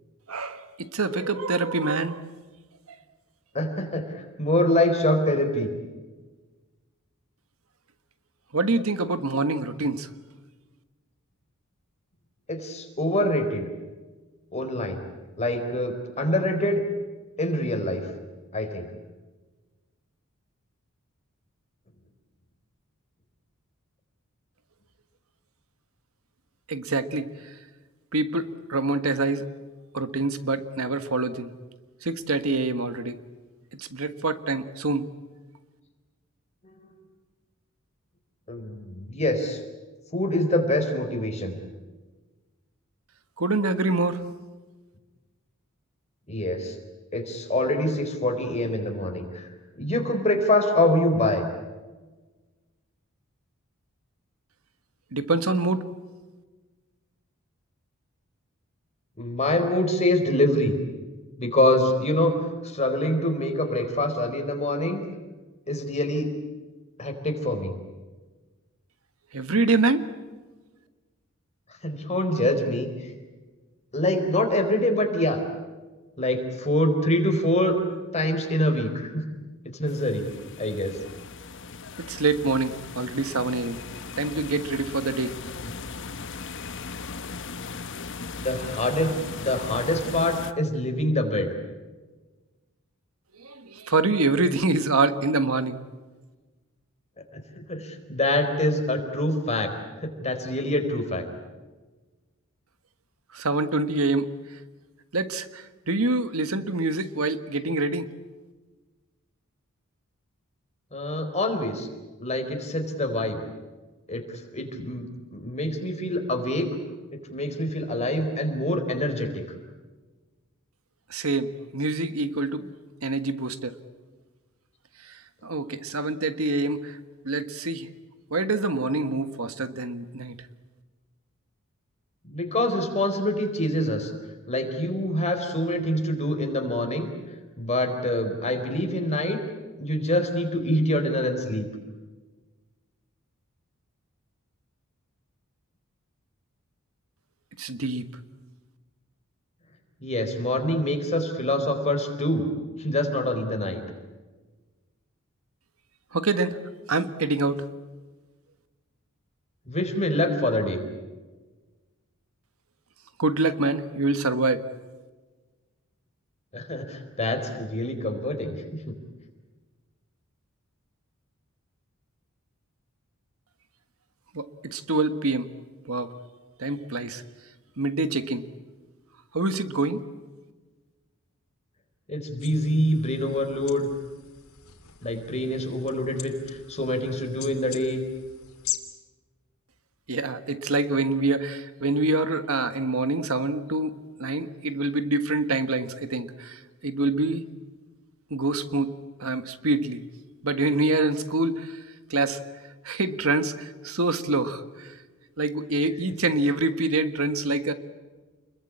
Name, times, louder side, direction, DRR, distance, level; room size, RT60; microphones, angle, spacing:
voice 1, 0.3-0.7 0.9-2.3 8.5-10.1 26.7-27.5 28.1-29.5 29.9-31.5 32.0-33.2 33.8-35.1 43.4-44.2 55.1-55.8 69.3-70.1 82.1-83.8 84.2-85.4 93.4-95.8 103.3-104.6 105.1-108.1 121.1-122.7 123.0-123.7 125.0-127.0 127.2-127.9 128.3-130.4 147.6-148.1 156.1-156.6 156.9-157.7 163.2-164.6 174.3-175.5 175.9-176.1 176.6-177.2 177.8-178.4 179.3-180.0 190.1-197.4 198.3-200.0 200.4-201.8 202.1-202.4 202.8-205.0 205.4-207.7, right 2 dB, 80° right, 11 dB, 1.5 m, -26 dB
voice 2, 3.5-5.7 12.5-13.7 14.5-15.0 15.4-16.8 17.4-18.1 18.5-18.9 36.6-36.9 38.5-39.6 40.1-41.6 46.3-46.8 47.1-49.5 49.7-51.4 59.2-60.8 61.4-62.3 62.6-65.0 65.7-66.3 67.0-67.7 71.8-72.9 73.9-75.4 76.2-77.8 78.1-79.2 79.6-80.2 80.6-81.0 88.4-89.1 89.4-91.5 97.3-99.7 100.0-101.2 110.9-111.9 112.2-113.4 114.1-116.7 117.1-119.4 132.3-134.1 134.5-137.1 137.6-139.4 139.8-141.6 150.0-152.5 152.8-153.8 159.7-160.8 166.5-168.6 168.9-169.0 182.1-183.9 185.0-188.0, left 1 dB, 30° left, 4 dB, 4.4 m, -25 dB
sound 1, 79.9-90.5, left 4 dB, 60° left, 1.3 m, -38 dB
sound 2, 182.4-188.8, left 13 dB, 85° left, 2.8 m, -40 dB
29.5 x 22.0 x 8.7 m, 1.3 s
head